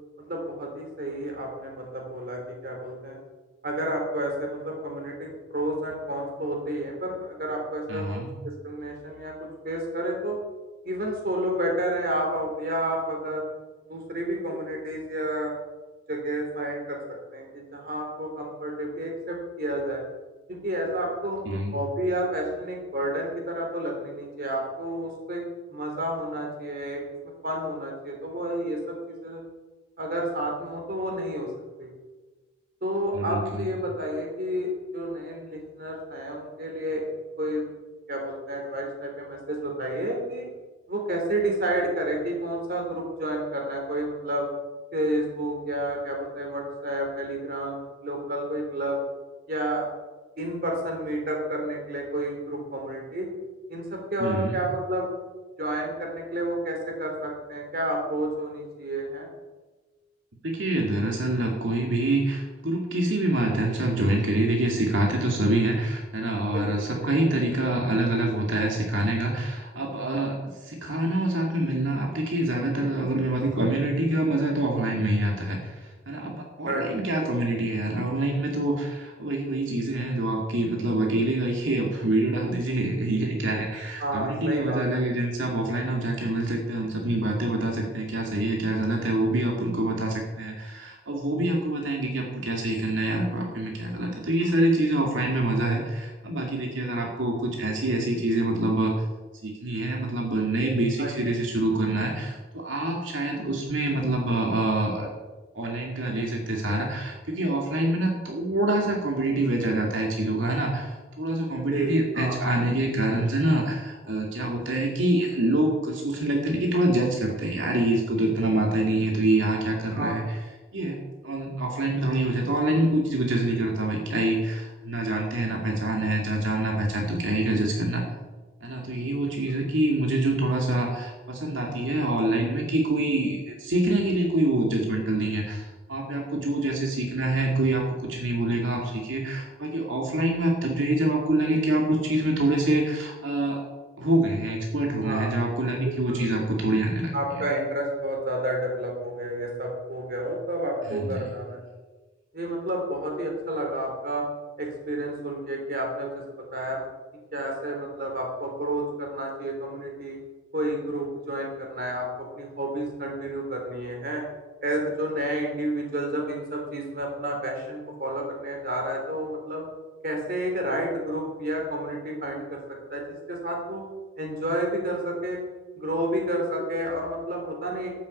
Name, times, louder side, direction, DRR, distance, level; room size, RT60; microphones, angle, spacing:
voice 1, 0.3-3.2 3.6-10.4 10.8-13.4 13.9-15.5 16.1-20.0 20.5-21.4 21.7-25.4 25.7-27.0 27.4-29.4 30.0-31.5 31.8-31.9 32.8-37.1 37.4-37.7 38.1-40.5 40.9-44.5 44.9-49.0 49.5-49.9 50.4-53.3 53.7-55.1 55.6-59.3 66.5-67.1 76.6-76.9 84.0-84.8 101.0-101.2 111.7-112.4 119.9-120.3 129.2-129.3 145.0-145.3 145.8-146.2 147.1-151.6 152.3-154.2 154.6-156.9 157.3-160.2 160.5-164.2 164.6-169.6 170.0-173.8 174.2-175.4 175.8-178.0, right 1 dB, 50° right, 1 dB, 3.5 m, -30 dB
voice 2, 7.9-8.3 21.5-21.8 33.1-33.7 54.2-54.6 60.4-98.9 99.4-105.1 105.5-120.4 120.7-121.0 121.2-128.0 128.6-143.6 144.0-147.4 150.9-151.2, right 1 dB, 80° right, 0 dB, 2.3 m, -26 dB
12.5 x 7.4 x 8.3 m, 1.2 s
head